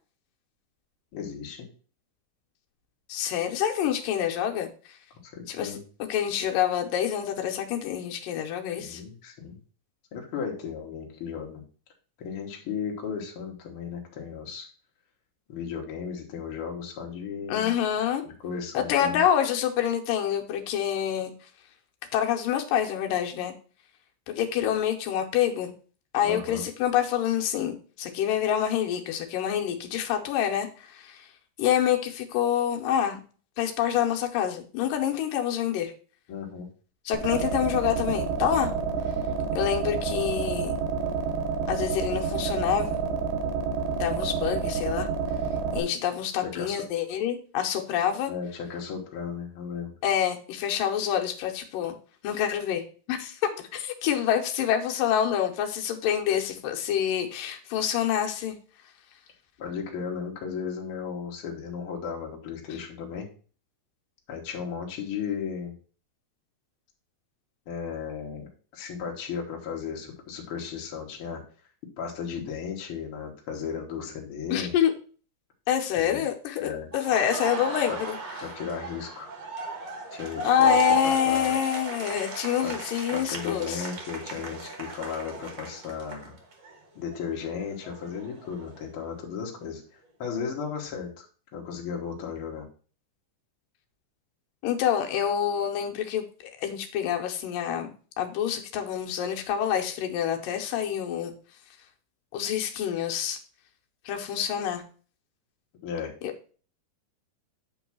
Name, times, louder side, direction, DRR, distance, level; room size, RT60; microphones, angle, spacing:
voice 1, 1.1-1.7 5.2-5.8 8.8-9.6 10.1-11.6 12.2-14.7 15.5-17.7 18.4-19.2 26.2-26.6 36.3-36.7 46.4-46.9 48.3-49.9 59.6-63.3 64.3-65.7 67.7-71.4 72.0-74.7 75.9-76.2 76.6-76.9 77.9-78.0 78.4-79.3 80.1-81.6 82.6-82.8 83.1-86.3 86.9-91.3 91.5-92.7 105.8-106.1, left 6 dB, 50° left, 0 dB, 2.0 m, -35 dB
voice 2, 3.1-4.7 5.5-5.7 6.1-9.0 17.5-18.2 18.7-21.3 22.1-23.5 24.3-25.7 26.1-31.3 31.6-33.2 33.6-35.9 37.1-38.7 39.6-40.7 41.7-43.0 44.0-45.1 45.7-48.3 50.0-52.0 52.2-58.6 74.5-74.9 75.7-78.2 80.4-83.9 94.6-96.2 96.6-97.9 98.2-101.3 102.3-103.4 104.1-104.8, left 9 dB, 85° left, 3 dB, 2.5 m, -27 dB
High Text Blip, 37.1-45.8, right 5 dB, 80° right, 2.5 m, -29 dB
Laughter, 76.9-86.7 87.1-89.1, right 4 dB, 50° right, 1.3 m, -36 dB
8.4 x 3.1 x 6.0 m, 0.40 s
omnidirectional pair, 3.8 m